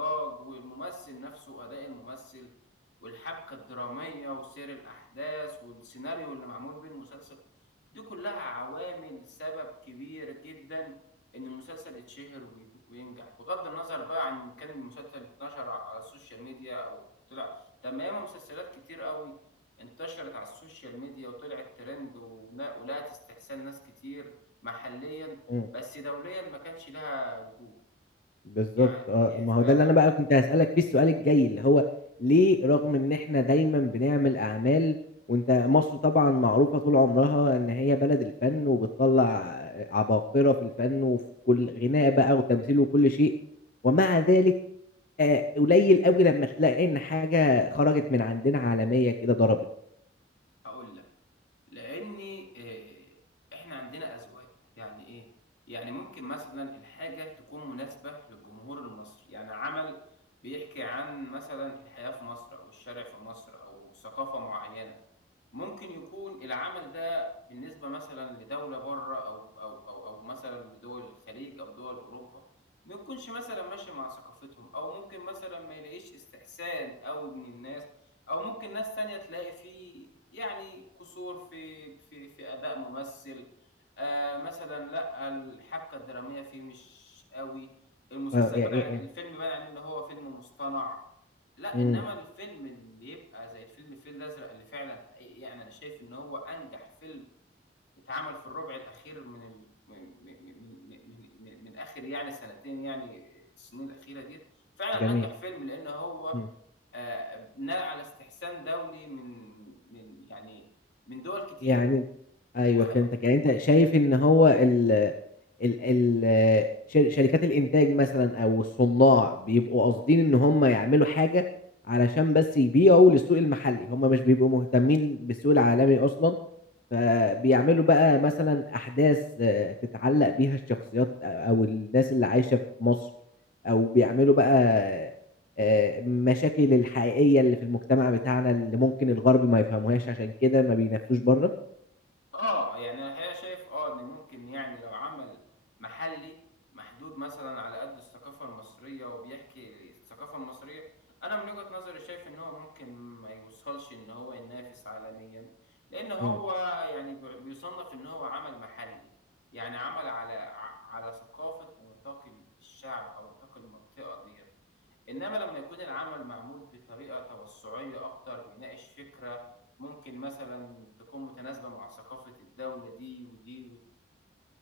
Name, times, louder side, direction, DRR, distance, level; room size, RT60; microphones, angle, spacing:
voice 1, 0.0-2.5 3.0-7.4 7.9-10.9 11.3-17.0 17.3-17.5 17.8-19.3 19.8-24.3 24.6-25.4 25.7-27.7 28.8-29.0 29.3-29.9 50.6-51.0 51.7-53.1 53.5-54.5 54.8-55.3 55.7-60.0 60.4-64.9 65.5-72.3 72.9-77.8 78.3-83.4 84.0-87.7 88.1-91.0 91.6-97.2 98.1-104.4 104.8-106.4 106.9-110.6 111.1-111.9 112.8-113.1 142.3-145.4 145.8-146.3 146.7-150.8 151.2-155.5 155.9-159.1 159.5-164.4 165.1-169.4 169.8-173.8, left 1 dB, 80° left, 0 dB, 3.7 m, -39 dB
voice 2, 28.5-31.8 32.2-34.9 35.3-41.2 41.5-43.3 43.8-44.5 45.2-49.6 88.3-89.0 91.7-92.0 105.0-105.2 106.3-106.4 111.6-112.0 112.5-115.1 115.6-121.4 121.9-126.4 126.9-130.6 130.9-133.0 133.6-135.1 135.6-141.5 156.2-156.3, left 2 dB, 55° left, 7 dB, 0.7 m, -23 dB
27.0 x 9.3 x 3.3 m, 0.75 s
head